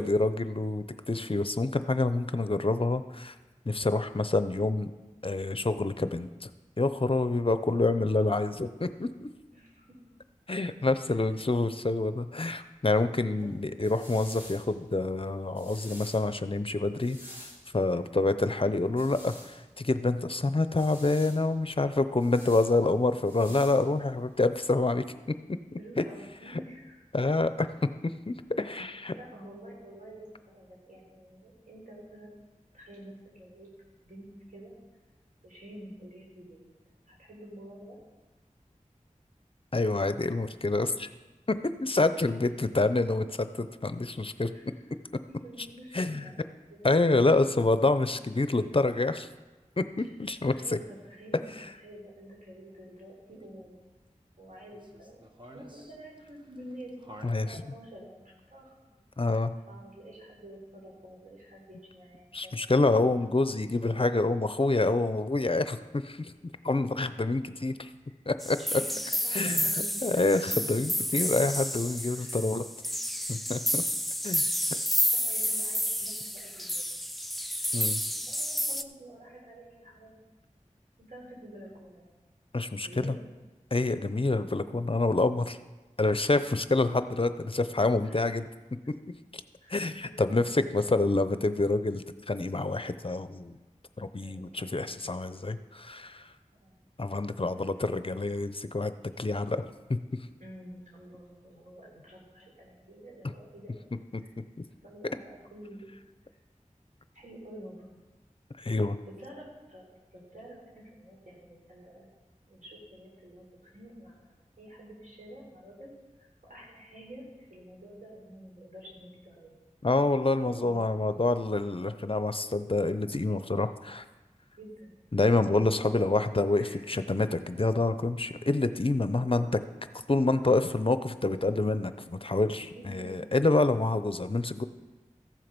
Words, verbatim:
يا راجل وتكتشفي. بس ممكن حاجة أنا ممكن أجربها، نفسي أروح مثلا يوم آه، شغل كبنت. يا خرابي بقى كله يعمل اللي أنا عايزه. نفس اللي بنشوفه في الشغل ده. يعني ممكن يروح موظف ياخد آه، عذر مثلا عشان يمشي بدري، فبطبيعة الحال يقول له لأ، تيجي البنت أصل أنا تعبانة ومش عارفة، تكون بنت بقى زي القمر، فيقول لها لا لا روحي يا حبيبتي ألف سلام عليك. آه. لا هو والله والله بص هقولك يعني انت مثلا تخيل نفسك لو وسط بنت كده وشايل مسؤولية البيت، هتحب الموضوع ده؟ أيوة عادي، إيه المشكلة أصلا؟ ساعات في البيت بتعني إنه متستت، ما عنديش مشكلة. لسه كنت هسألك دلوقتي. أيوة لا، بس الموضوع مش كبير للدرجة يعني. مش ممسك. طب تخيل تخيل بقى انت اتجوزت دلوقتي و... وعادي بقى بسيطة رحت خالص. زنقت بالناس وبتاع الساعة ماشي. اتناشر، يعني مش هتعرف اه. تطلع، ما تلاقيش حد يوصلك وما تلاقيش حد يمشي معاك، مش فاهم؟ مشكلة، أقوم جوزي يجيب الحاجة، أقوم أخويا، أقوم أبويا. هم خدامين كتير. أيوة خدامين كتير، أي حد ممكن يجيب الطلبات. لا يعني معاك بنت بقى جديدة، مم. فخلاص بقى راحت عليك الحمام، قدامك البلكونة، مش مشكلة. ايه؟ هي جميلة البلكونة، أنا والقمر. أنا مش شايف مشكلة لحد دلوقتي، أنا شايف حياة ممتعة جدا. طب نفسك مثلا لما تبقي راجل تتخانقي مع واحد بقى وتضربيه وتشوفي الإحساس عامل إزاي؟ أو عندك العضلات الرجالية دي، تمسك واحد تاكليه على. امم خلاص اللي هو بقى بترفع الأنابيب، اللي هو ايه ده، تطلع بقى كل حلو قوي والله. طب أيوه. تعرف طب تعرف ان في ناس، يعني انا بشوف ناس اللي هو بتتخانق مع اي حد في الشارع مع راجل، واحلى حاجة في الموضوع ده ان هو ما بيقدرش يمد ايده عليه. اه والله الموضوع موضوع ال- الخناقة مع الستات ده قلة قيمة بصراحة. جدا. دايما بقول لاصحابي لو واحده وقفت شتمتك اديها ظهرك وامشي، قله قيمه مهما انت، طول ما انت واقف في الموقف انت بيتقل منك، فما تحاولش. آه، الا بقى لو معاها جوزها بنمسك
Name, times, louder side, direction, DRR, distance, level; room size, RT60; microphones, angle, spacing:
voice 1, 0.0-3.3 3.7-4.9 5.2-6.5 6.8-9.3 10.5-17.2 17.7-25.0 25.5-25.6 26.0-26.1 27.1-29.1 39.7-41.1 41.5-44.5 45.9-46.2 46.8-49.3 49.8-50.8 57.2-57.5 59.2-59.5 62.3-66.3 66.6-67.9 68.3-68.8 69.3-72.6 73.3-73.8 74.2-74.4 77.7-78.0 82.5-83.1 83.7-85.6 86.0-88.5 88.9-89.0 89.7-93.6 94.0-96.2 97.0-98.9 99.2-100.0 104.1-104.2 108.6-109.0 119.8-124.0 125.1-129.5 130.1-134.6, left 2 dB, 45° left, 11 dB, 0.6 m, -27 dB
voice 2, 9.5-10.0 11.1-11.2 13.3-13.5 17.9-18.3 25.7-27.0 29.1-32.4 32.7-33.7 34.1-34.8 35.4-36.6 37.1-38.0 39.9-40.0 44.5-44.7 45.3-46.9 50.0-50.1 50.4-53.9 54.4-57.0 57.4-58.8 59.3-59.4 59.7-62.5 62.8-63.1 68.0-68.2 68.7-70.5 72.1-72.4 74.3-74.6 75.1-76.9 78.2-80.2 81.0-82.2 82.9-83.3 86.1-86.4 88.0-88.3 89.6-90.1 94.2-95.2 96.5-96.8 97.5-98.1 100.4-103.8 104.2-104.3 104.8-105.9 107.1-108.1 109.1-109.9 110.1-112.1 112.5-119.6 120.4-121.4 124.6-125.0 126.5-126.9 129.2-129.5 130.3-130.5 132.7-133.3, right 1 dB, 85° right, -3 dB, 4.0 m, -49 dB
sound 1, 13.4-24.4, equal, 15° right, 2.3 m, -50 dB
sound 2, 54.7-57.3, right 1 dB, 35° right, 1.3 m, -50 dB
sound 3, 68.4-78.8, equal, ahead, 0.6 m, -30 dB
14.5 x 7.5 x 5.3 m, 1.2 s
wide cardioid pair, 40°, 13 cm